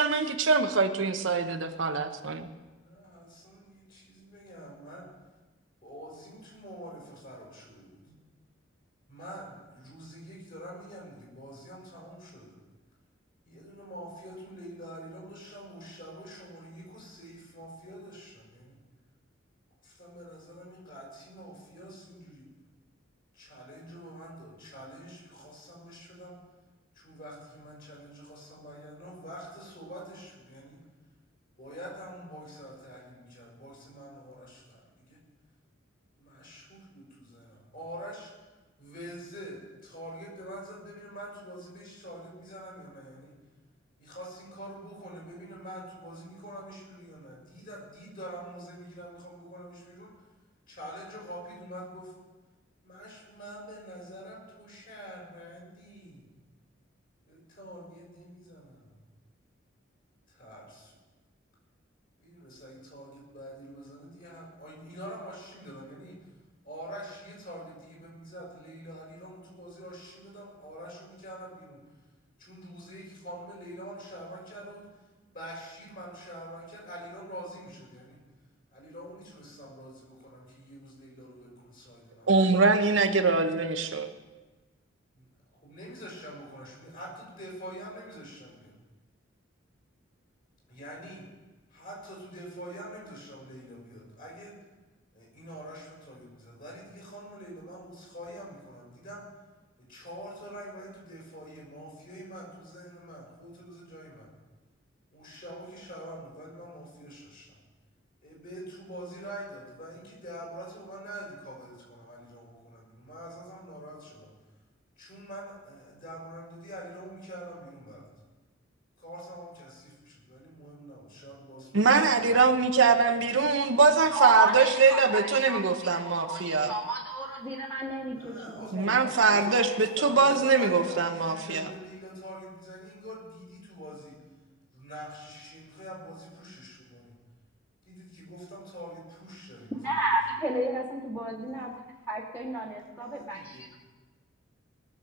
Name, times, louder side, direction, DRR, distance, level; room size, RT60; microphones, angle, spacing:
voice 1, 0.0-2.5 82.3-84.1 121.7-126.7 128.7-131.6, right 4 dB, 75° right, 8 dB, 1.0 m, -23 dB
voice 2, 2.8-5.1 5.8-8.1 9.1-12.6 13.4-18.8 19.8-22.5 23.3-26.4 26.9-30.8 31.6-35.2 36.1-38.3 38.8-43.3 44.0-50.1 50.7-52.1 52.8-56.3 57.3-59.0 60.3-61.0 62.2-66.2 66.6-71.8 72.4-74.9 75.3-78.2 78.7-82.9 83.3-83.5 85.1-88.7 90.7-91.3 91.7-94.6 95.1-99.2 99.8-104.3 105.1-107.6 108.2-114.3 115.0-118.1 119.0-122.5 122.8-124.0 128.0-134.1 134.7-137.1 137.8-139.9 141.4-141.6 142.9-143.8, equal, 50° left, -3 dB, 6.1 m, -45 dB
voice 3, 124.1-129.6 130.1-130.2 139.8-141.8 142.1-143.8, right 2 dB, 10° left, -4 dB, 1.9 m, -32 dB
20.0 x 7.4 x 6.3 m, 1.2 s
head